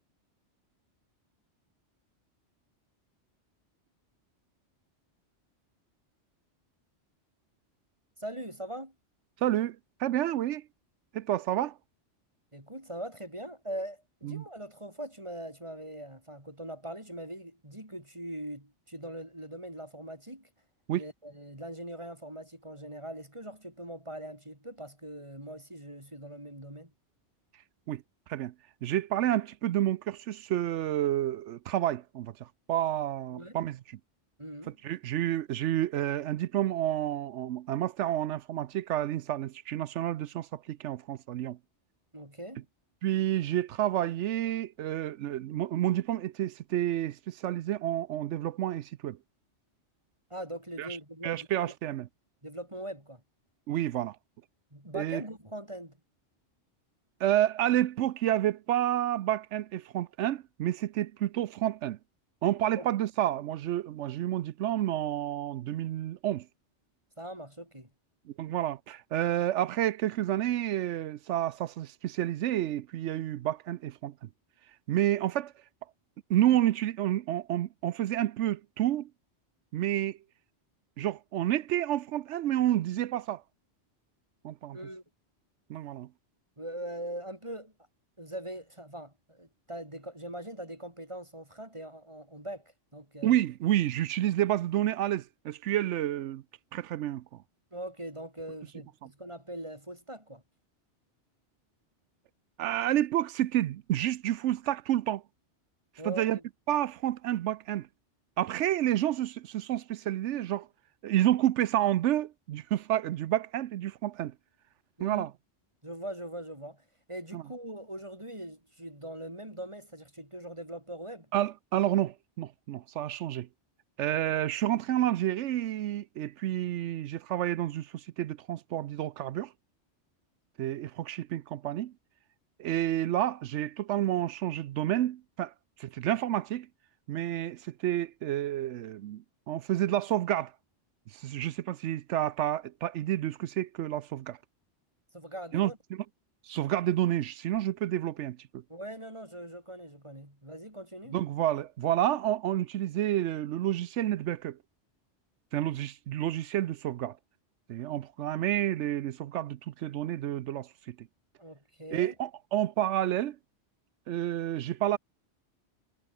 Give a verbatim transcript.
Salut, ça va? Salut. Très bien, oui. Et toi, ça va? Écoute, ça va très bien. Euh, Mm. dis-moi, l'autre fois, tu m'as, tu m'avais, euh, enfin, quand on a parlé, tu m'avais dit que tu, tu es dans le, le domaine de l'informatique et Oui. euh, de l'ingénierie informatique en général. Est-ce que, genre, tu peux m'en parler un petit peu parce que moi aussi, je suis dans le même domaine? Oui, très bien. Je vais te parler un petit peu de mon cursus euh, travail, on va dire, pas, Ouais. pas mes études. En Mhm. fait, j'ai j'ai eu, j'ai eu, euh, un diplôme, en, en- un master en informatique à l'I N S A, l'Institut national de sciences appliquées en France, à Lyon. Ok. Puis j'ai travaillé, euh, le- mon, mon diplôme était, c'était spécialisé en, en développement et site web. Ah, donc le dé- dévelop- P H P, dé- H T M L. développement web, quoi. Oui, voilà. Back-end ou front-end? Euh, à l'époque, il n'y avait pas back-end et front-end, mais c'était plutôt front-end. On ne parlait pas de ça. Moi, je, moi, j'ai eu mon diplôme en deux mille onze. Ça marche, ok. Donc voilà. Euh, après quelques années, euh, ça, ça s'est spécialisé et puis il y a eu back-end et front-end. Mais en fait, nous, on, utilis- on, on- on- on faisait un peu tout, mais genre, on était en front-end, mais on ne disait pas ça. En parenthèse. Donc voilà. Euh, un peu, vous avez, enfin, euh, t'as des, co- j'imagine tu as des compétences en front et en, en- en back. Donc, euh, Oui, oui, j'utilise les bases de données à l'aise. S Q L, euh, très très bien, quoi. ok, donc Pas de euh, souci c'est pour ça. c'est ce qu'on appelle euh, full stack, quoi. À l'époque, c'était juste du full stack tout le temps. C'est-à-dire, il n'y Ok, avait pas front-end, back-end. Après, les gens se, se sont spécialisés, genre, ils ont coupé ça en deux, du, fa- du back-end et du front-end. hmm, Voilà. je vois, je vois, je vois. Et du Voilà. coup, aujourd'hui, tu es dans le même domaine, c'est-à-dire que tu es toujours développeur web. Al- Alors, non, non, non, ça a changé. Euh, je suis rentré en Algérie et puis j'ai travaillé dans une société de transport d'hydrocarbures, c'est Efroc Shipping Company. Et là, j'ai totalement changé de domaine. Enfin, c'était de l'informatique, mais c'était, euh, on faisait de la sauvegarde. Je ne sais pas si tu as, idée de ce que c'est que la sauvegarde. Sauvegarde des Sinon, données. sinon, sauvegarde des données. Sinon, je peux développer un petit peu. Ouais, non, non, je, je connais, je connais. Vas-y, continue. Donc voilà, voilà, on, on utilisait le, le logiciel NetBackup. C'est un logis- logiciel de sauvegarde. Et on programmait les, les sauvegardes de toutes les données de, de la société. Ok. Et en, en parallèle, euh, j'ai pas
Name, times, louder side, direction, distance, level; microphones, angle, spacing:
voice 1, 8.2-8.9 12.5-20.5 20.9-26.9 33.3-33.5 34.4-34.8 42.1-42.7 50.3-51.7 52.4-53.2 54.7-56.0 62.7-62.9 67.2-67.9 84.7-85.0 86.6-87.7 88.2-93.3 97.7-100.4 106.0-106.4 115.0-115.3 115.8-121.3 145.1-145.8 148.7-151.2 161.4-162.1, right 1 dB, 25° right, 8.0 m, -41 dB
voice 2, 9.4-10.6 11.1-11.8 14.2-14.4 20.9-21.0 27.9-28.0 28.3-28.5 28.8-33.8 34.8-41.6 43.0-49.2 50.8-50.9 51.2-52.1 53.7-54.2 54.9-55.2 57.2-62.0 62.4-66.5 68.4-74.3 74.9-75.5 76.3-79.1 79.7-80.2 81.0-83.4 84.4-84.8 85.7-86.1 93.2-96.4 96.7-97.4 102.6-105.2 106.1-106.4 106.7-107.9 108.4-110.7 111.0-114.3 115.0-115.3 117.3-117.4 121.3-123.5 124.0-129.5 130.6-131.9 132.6-135.5 135.8-136.7 137.1-140.5 141.1-144.4 145.5-146.0 146.5-148.6 151.1-154.6 155.5-157.2 157.7-161.1 161.9-163.4 164.1-165.0, right 12 dB, 85° right, 0.9 m, -29 dB
omnidirectional pair, 1.2 m